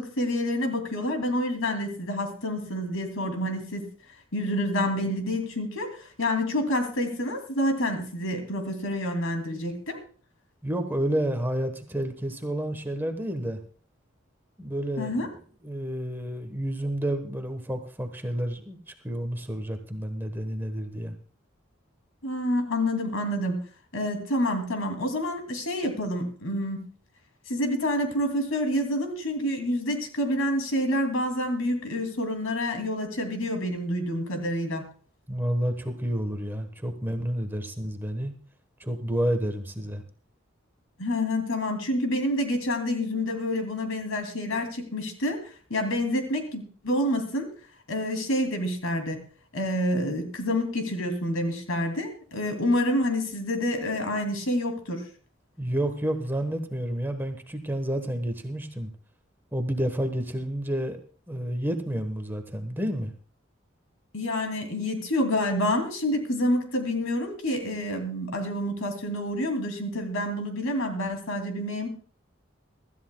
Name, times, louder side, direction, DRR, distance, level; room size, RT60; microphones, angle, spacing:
voice 1, 0.0-3.9 4.3-10.0 15.0-15.3 22.2-23.6 23.9-26.9 27.5-34.8 41.0-45.4 45.7-47.5 47.9-49.2 49.5-55.0 64.1-71.9, left 1 dB, 90° left, 5 dB, 2.6 m, -28 dB
voice 2, 10.6-13.6 14.6-21.1 35.3-38.3 38.8-40.0 55.6-58.9 59.5-61.0 61.3-63.1, right 1 dB, 10° right, 7 dB, 1.1 m, -30 dB
23.5 x 13.0 x 2.3 m, 0.42 s
head